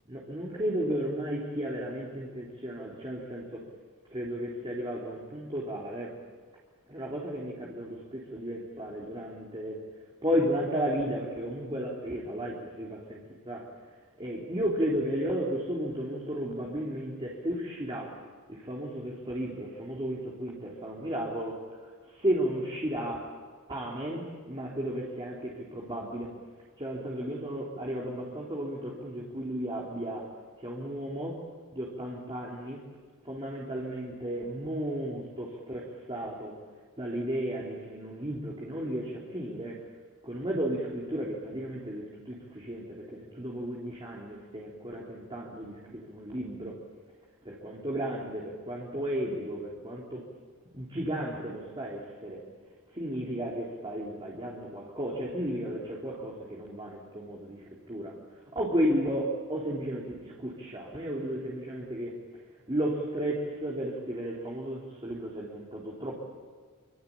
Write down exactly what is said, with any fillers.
No, non credo che ormai sia veramente infezionato, cioè nel senso, credo che sia arrivato a un punto tale. È una cosa che mi è capitato spesso di fare durante, poi durante la vita, perché comunque l'attesa, vai, si fa sempre fa. E io credo che arrivato a questo punto molto probabilmente se uscirà il famoso testo libro, il famoso Winter Winter sarà un miracolo, se non uscirà, amen, ma credo che sia anche più probabile. Cioè nel senso che io sono arrivato abbastanza convinto al punto in cui lui abbia, sia un uomo di ottanta anni, fondamentalmente molto stressato dall'idea di finire un libro che non riesce a finire, con un metodo di scrittura che praticamente è del tutto insufficiente, perché se tu dopo quindici anni stai ancora tentando di scrivere un libro, per quanto grande, per quanto epico, per quanto gigante possa essere, significa che stai sbagliando qualcosa, cioè significa che c'è qualcosa che non va nel tuo modo di scrittura, o quello, o semplicemente ti scocciato. Io credo semplicemente che lo stress per scrivere il famoso stesso libro sia diventato troppo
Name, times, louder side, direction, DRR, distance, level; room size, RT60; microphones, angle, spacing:
voice 1, 0.1-3.6 4.1-6.1 6.9-9.8 10.2-13.7 14.2-18.2 18.5-23.3 23.7-26.3 26.8-30.3 30.6-31.4 31.7-32.8 33.2-36.6 37.0-39.8 40.2-46.8 47.4-50.2 50.7-52.4 52.9-58.2 58.5-62.2 62.7-66.2, equal, 25° right, -3 dB, 3.6 m, -34 dB
26.5 x 26.0 x 8.7 m, 1.5 s
head